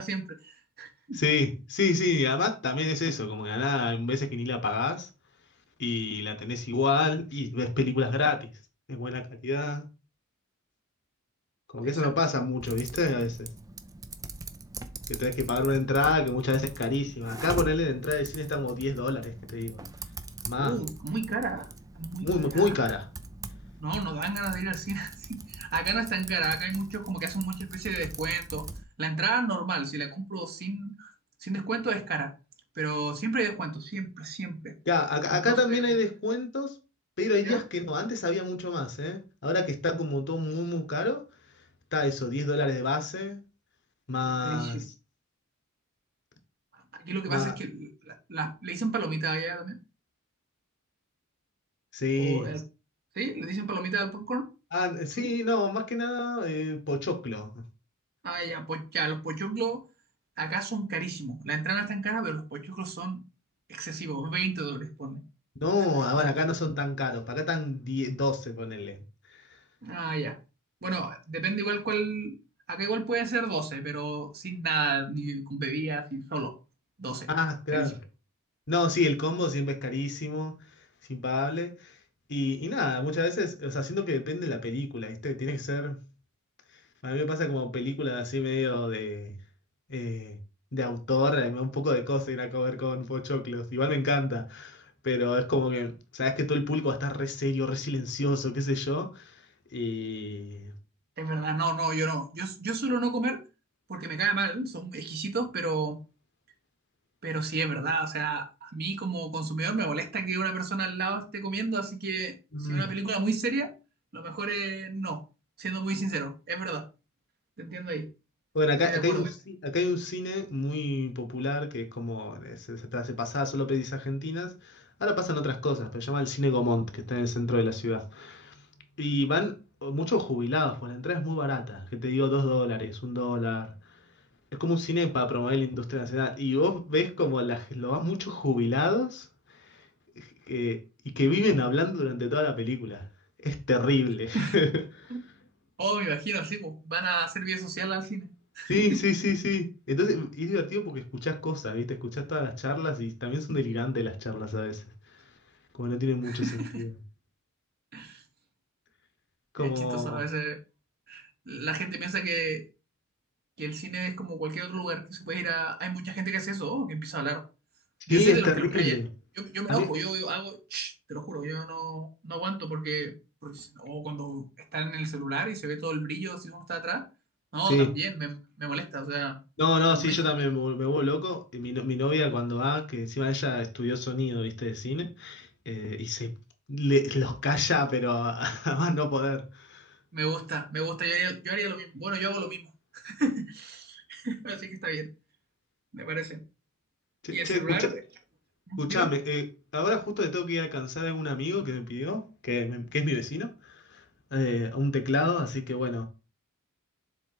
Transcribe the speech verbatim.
siempre. Sí, sí, sí, además también es eso, como que nada, hay veces que ni la pagás y la tenés igual y ves películas gratis, de buena calidad. Como que eso no pasa mucho, ¿viste? A veces. Que tenés que pagar una entrada que muchas veces es carísima. Acá ponerle la entrada de cine estamos diez dólares, que te digo. Más. Uh, muy cara. Muy, muy, cara. muy cara. No, nos dan ganas de ir al cine. Acá no es tan cara, acá hay muchos como que hacen mucha especie de descuento. La entrada normal, si la compro sin, sin descuento es cara. Pero siempre hay descuentos, siempre, siempre. Ya, acá, acá también hay descuentos, pero hay días que no. Antes había mucho más, ¿eh? Ahora que está como todo muy, muy caro, está eso, diez dólares de base, más... Aquí lo que más... pasa es que la, la, le dicen palomita allá también. Sí. O, ¿sí? ¿Le dicen palomita al popcorn? Ah, sí, no, más que nada eh, pochoclo. Ah, ya, pues ya, los pochoclos acá son carísimos. La entrada no es tan cara, pero los pochoclos son excesivos, veinte dólares, ponle. No, ahora acá no son tan caros, para acá están diez, doce, ponele. Ah, ya. Bueno, depende igual cuál. Acá igual puede ser doce, pero sin nada, ni con bebidas, sin solo doce. Ah, claro. Carísimo. No, sí, el combo siempre es carísimo, es impagable. Y, y nada, muchas veces, o sea, siento que depende de la película, ¿viste? Tiene que ser. A mí me pasa como películas así medio de. Eh, de autor, me da un poco de cosa ir a comer con pochoclos. Igual me encanta, pero es como que, sabes que todo el público va a estar re serio, re silencioso, qué sé yo. Y. Es verdad, no, no, yo no. Yo, yo suelo no comer porque me cae mal, son exquisitos, pero. Pero sí es verdad, o sea. A mí como consumidor me molesta que una persona al lado esté comiendo, así que mm. si es una película muy seria, lo mejor es no, siendo muy sincero, es verdad. Te entiendo ahí. Bueno, acá, acá, hay, un, acá hay un cine muy popular que es como, se, se hace pasada solo pelis argentinas, ahora pasan otras cosas, pero se llama el Cine Gaumont, que está en el centro de la ciudad. Y van muchos jubilados, pues la entrada es muy barata, que te digo dos dólares, un dólar. Es como un cine para promover la industria nacional. Y vos ves como la, lo van muchos jubilados eh, y que viven hablando durante toda la película. Es terrible. Oh, me imagino, sí, pues, van a hacer vida social al cine. Sí, sí, sí, sí. Entonces es divertido porque escuchás cosas, ¿viste? Escuchás todas las charlas y también son delirantes las charlas a veces. Como no tienen mucho sentido. Como... Es chistoso, a veces la gente piensa que que el cine es como cualquier otro lugar que se puede ir a... Hay mucha gente que hace eso, oh, que empieza a hablar. Sí, yo, es terrible. Yo, yo me enojo, yo, yo hago... Shh, te lo juro, yo no, no aguanto porque... porque o cuando están en el celular y se ve todo el brillo si uno está atrás. No, sí. También me, me molesta, o sea... No, no, sí, yo también me, me vuelvo loco. Y mi, mi novia cuando va, que encima ella estudió sonido, viste, de cine, eh, y se le, los calla, pero a, a más no poder. Me gusta, me gusta, yo haría, yo haría lo mismo. Bueno, yo hago lo mismo. Así que está bien, me parece. Che, y el che, celular... escucha, escuchame, eh, ahora justo le tengo que ir a alcanzar a un amigo que me pidió, que, que es mi vecino, eh, un teclado, así que bueno.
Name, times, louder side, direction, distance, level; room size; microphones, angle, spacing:
voice 1, 0.0-1.2 11.8-12.1 20.6-21.7 22.0-22.8 23.8-28.6 29.0-31.1 31.4-32.3 32.7-34.7 35.3-35.8 37.4-37.6 44.2-44.9 47.0-49.8 52.2-52.6 53.1-54.5 55.2-55.3 58.2-59.8 60.4-63.2 63.7-65.2 66.2-66.3 69.8-70.3 70.8-72.4 72.7-76.5 77.0-77.3 77.7-78.0 101.2-103.4 103.9-106.0 107.2-112.3 112.6-113.7 114.1-115.2 115.6-116.8 117.6-118.1 118.8-119.3 144.3-144.5 145.1-145.2 145.8-148.3 148.6-149.0 156.2-156.8 157.9-158.2 159.6-160.6 161.1-162.6 163.6-167.4 168.1-168.9 169.4-173.1 173.4-174.4 174.7-177.0 177.5-179.4 179.9-180.3 190.1-192.7 192.9-195.1 195.9-196.4 197.3-198.0 198.7-199.1, right 3 dB, 50° right, 1.2 m, -32 dB
voice 2, 1.2-5.1 5.8-8.5 8.9-9.8 11.7-13.5 15.1-19.8 20.5-20.7 22.2-23.1 34.9-36.7 37.2-41.2 41.9-43.4 44.1-44.8 47.3-47.5 51.9-52.5 54.7-57.5 65.6-69.0 77.3-77.9 78.7-80.5 81.1-81.7 82.3-86.0 87.0-89.3 89.9-90.4 90.7-99.2 99.7-100.7 112.5-112.8 118.5-124.5 125.0-128.5 129.0-129.5 129.8-133.7 134.6-139.3 140.2-140.8 141.2-143.0 143.4-144.7 144.9-145.1 148.7-154.8 155.8-156.4 156.8-156.9 159.5-160.2 168.1-169.1 169.7-169.9 177.7-177.9 179.6-186.3 186.7-189.8 197.2-197.9 198.8-199.4 199.7-203.5 204.3-206.0, left 2 dB, 55° left, 1.2 m, -28 dB
Typing, 12.6-28.8, right 3 dB, 15° right, 0.5 m, -42 dB
7.3 x 3.5 x 4.8 m
head